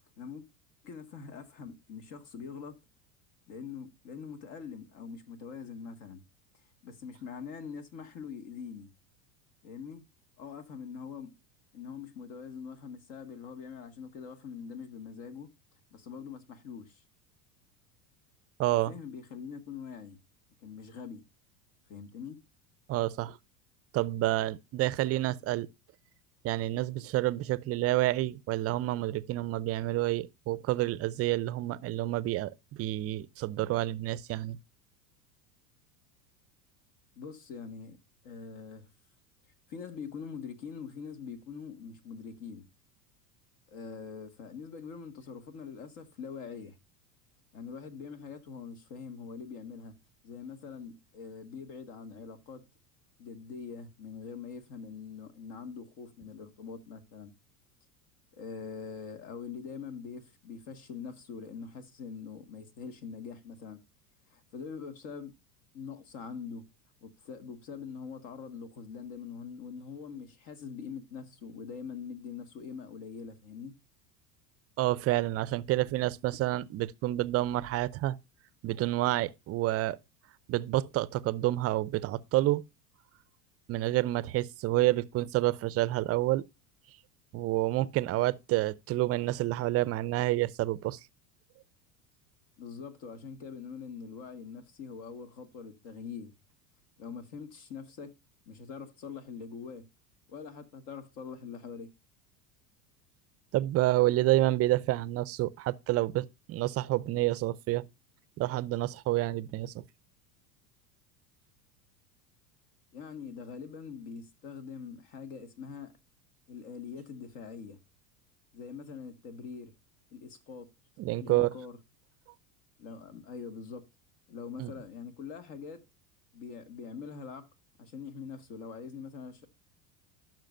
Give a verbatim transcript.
انا ممكن أفه- افهم ان الشخص بيغلط لانه لانه متألم او مش متوازن مثلا، بس مش معناه اني اسمح له يأذيني. فاهمني؟ اه افهم ان هو ان هو مش متوازن، وافهم السبب اللي هو بيعمل عشانه كده، وافهم ان ده مش بمزاجه، بس برضه ما اسمحلوش. اه. الفهم بيخليني اكون واعي لكن مش غبي. فهمتني؟ اه صح. طب آه، ده يخلينا أسأل، يعني الناس بتشرب بشكل لا واعي ولا هم مدركين هم بيعملوا ايه وقدر الأذية اللي هم اللي هم بي... بيصدروها للناس يعني؟ بص يعني، آه في ناس بيكونوا مدركين وفي ناس بيكونوا مش مدركين. آه فنسبة كبيرة من تصرفاتنا للأسف لا واعية. يعني الواحد بيعمل حاجات وهو مش فاهم هو ليه بيعملها. زي مثلا آه بيبعد عن علاقات جدية من غير ما يفهم إنه إن عنده خوف من الارتباط مثلا. آه أو اللي دايما بيف بيفشل نفسه لأنه حاسس إنه ما يستاهلش النجاح مثلا. فده بيبقى بسبب نقص عنده، وبس- وبسبب ان هو اتعرض لخذلان دايما، وان وإن هو مش حاسس بقيمة نفسه ودايما مدي لنفسه قيمة قليلة. فاهمني؟ اه فعلا، عشان كده في ناس مثلا بتكون بتدمر حياتها بدون وعي وبتبطئ تقدمها أو بتعطله من غير ما تحس، وهي بتكون سبب فشلها الأول. وممكن أوقات تلوم الناس اللي حواليها مع إنها هي السبب أصلا. بالظبط، وعشان كده بنقول ان الوعي النفسي هو اول خطوة للتغيير. لو ما فهمتش نفسك مش هتعرف تصلح اللي جواك، ولا حتى هتعرف تصلح اللي حواليك. طب آه، واللي دايما بيدافع عن نفسه حتى لو بت- نصحه بنية صافية، لو حد نصحه يعني بنية صافية. يعني ده غالبا بيستخدم حاجة اسمها الآليات الدفاعية، زي مثلا التبرير، الإسقاط، الإنكار. الإنكار. لو ايوه بالظبط. لو مثلا مم. يعني كلها حاجات بيع- بيعملها العقل عشان يحمي نفسه. لو عايزني مثلا أش...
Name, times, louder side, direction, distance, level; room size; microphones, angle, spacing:
voice 1, 0.8-2.8 3.5-6.2 6.8-8.9 9.6-10.0 10.4-11.3 11.7-15.5 15.9-17.0 18.7-20.2 20.6-21.2 21.9-22.4 37.2-38.0 38.2-38.8 39.7-42.7 43.7-46.8 47.5-49.9 50.2-52.7 53.2-57.3 58.3-63.8 64.3-65.3 65.7-66.7 67.0-73.7 92.6-96.3 97.0-98.1 98.5-99.9 100.3-101.9 112.9-116.0 116.5-117.8 118.5-119.7 120.1-120.7 121.2-121.8 122.8-123.9 124.3-125.9 126.3-127.5 127.8-129.5, left 6 dB, 60° left, 1.9 m, -43 dB
voice 2, 18.6-18.9 22.9-23.4 23.9-25.7 26.4-34.6 74.8-78.2 78.6-80.0 80.5-82.6 83.7-86.4 87.3-91.0 103.5-107.8 108.4-109.8 121.0-121.5 124.6-124.7, right 16 dB, 30° right, 0.4 m, -29 dB
14.5 x 6.1 x 2.5 m
hypercardioid pair, 90°, 48 cm